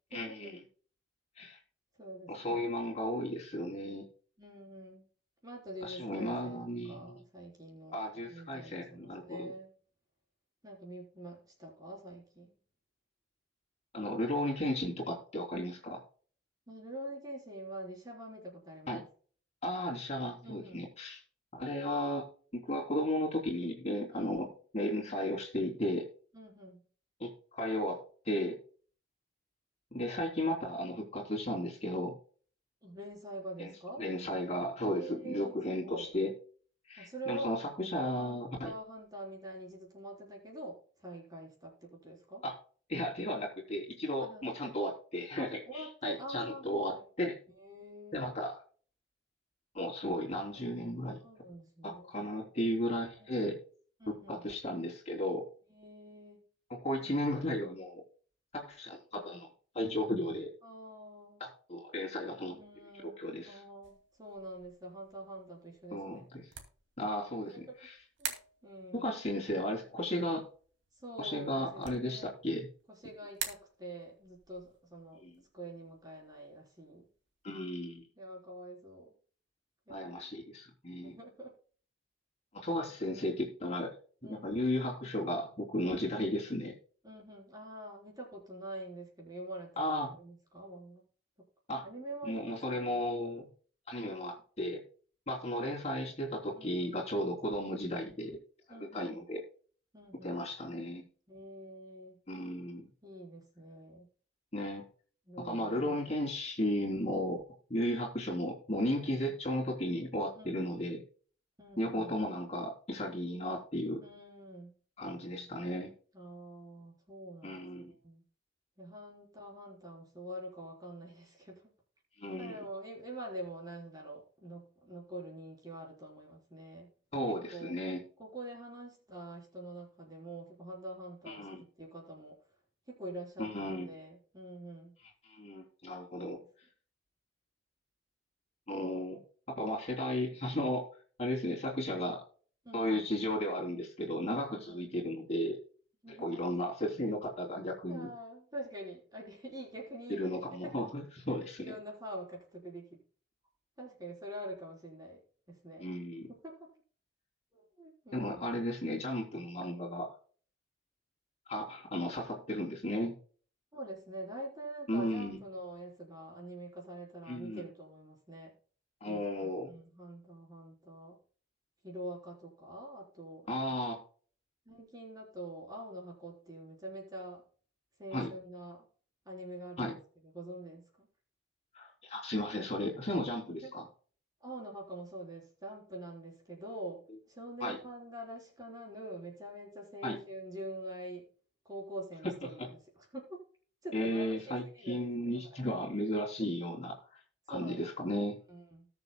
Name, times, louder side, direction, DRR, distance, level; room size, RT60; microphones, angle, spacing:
voice 1, 0.1-0.6 1.4-1.6 2.3-4.1 5.8-7.2 7.9-9.5 13.9-16.0 18.9-19.0 19.6-21.2 21.5-22.2 22.5-24.5 24.7-26.1 27.2-28.5 29.9-32.1 33.6-33.7 34.0-36.3 36.9-38.7 42.4-42.5 42.9-47.4 48.1-48.6 49.7-51.2 51.8-53.6 54.1-55.5 56.7-58.0 58.5-59.5 59.7-60.5 61.4-62.6 63.0-63.6 65.9-66.4 67.0-67.9 68.9-70.4 71.2-72.7 75.1-75.4 77.4-78.0 79.9-81.1 82.5-83.9 84.2-86.8 89.8-90.1 91.7-91.9 92.2-93.5 93.9-94.8 95.3-98.4 98.7-99.4 100.2-101.0 102.3-102.9 104.5-104.8 105.4-107.4 107.7-111.0 111.8-114.0 115.0-115.9 117.4-117.9 122.2-122.6 127.1-128.0 131.3-131.6 133.4-133.9 135.2-136.4 138.7-139.2 139.5-140.9 141.2-142.2 142.7-145.6 146.1-148.1 150.1-151.7 155.8-156.3 158.1-160.1 161.5-163.2 164.9-165.4 167.3-167.6 169.0-169.7 173.5-174.0 178.1-178.3 179.8-179.9 181.7-183.8 187.6-187.8 190.0-190.2 193.9-196.9 197.5-198.4, left 1 dB, 35° left, -1 dB, 3.2 m, -35 dB
voice 2, 2.0-2.7 4.4-5.1 5.4-8.0 8.3-9.8 10.6-12.6 16.7-19.1 20.4-20.9 24.1-24.5 26.3-26.8 32.8-34.1 34.8-35.5 35.8-36.1 37.0-37.7 38.2-42.4 44.2-44.5 45.4-47.0 47.6-48.3 50.5-50.6 51.2-52.5 53.2-53.5 54.0-54.4 55.7-56.4 57.0-57.2 59.9-60.1 60.6-61.4 62.5-66.3 67.7-67.8 68.2-68.3 68.6-69.2 71.0-72.3 72.9-75.2 75.5-77.1 78.2-79.1 79.9-80.2 81.0-81.5 82.8-83.3 84.2-84.6 85.8-86.3 87.0-91.0 91.8-92.8 96.5-96.9 98.7-99.2 99.9-100.4 101.3-102.2 103.0-104.1 105.3-106.0 109.0-109.4 110.3-110.9 111.6-112.2 114.0-114.7 116.1-118.2 118.8-121.7 122.4-126.9 127.3-127.8 128.2-131.5 131.8-132.4 132.9-134.9 136.2-136.5 142.6-143.0 144.5-144.9 146.0-146.4 147.9-150.7 151.6-153.0 153.8-155.2 155.5-155.9 156.3-156.7 157.5-158.4 163.7-168.5 169.0-171.2 171.8-173.5 174.7-177.4 178.0-178.9 179.3-180.0 180.2-181.1 183.6-183.7 184.4-187.0 187.3-191.3 191.6-193.4 193.8-195.4 197.5-198.2 198.5-198.9, right 1 dB, 20° right, -1 dB, 3.9 m, -46 dB
sound 1, 63.8-78.0, right 7 dB, 80° right, 2.4 m, -49 dB
20.0 x 7.1 x 2.2 m, 0.42 s
head